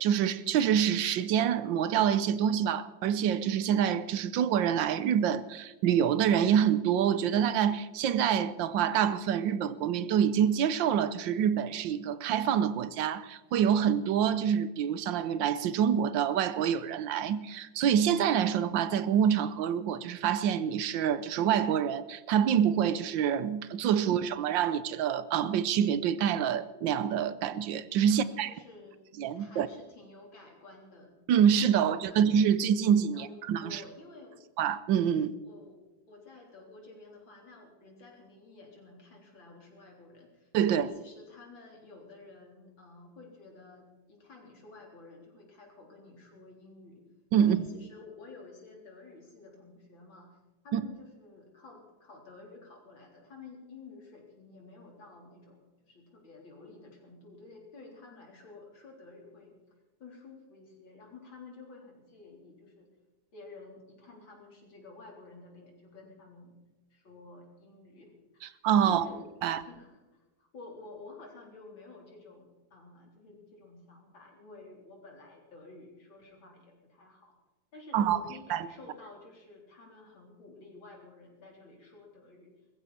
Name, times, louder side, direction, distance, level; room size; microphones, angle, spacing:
voice 1, 0.0-28.5 29.2-29.7 31.3-33.8 34.6-35.3 40.5-40.9 47.3-47.6 50.7-50.8 68.6-69.1 69.4-69.6 77.9-78.2 78.5-78.7, right 8 dB, 75° right, 1.5 m, -26 dB
voice 2, 28.1-29.0 29.3-31.1 31.9-32.2 33.1-33.3 33.6-34.4 35.4-35.8 36.1-47.0 47.4-50.4 50.6-59.6 60.0-62.9 63.3-66.5 66.9-68.6 68.8-77.3 77.7-82.5, left 3 dB, 80° left, 4.6 m, -51 dB
20.5 x 15.0 x 4.3 m
omnidirectional pair, 2.1 m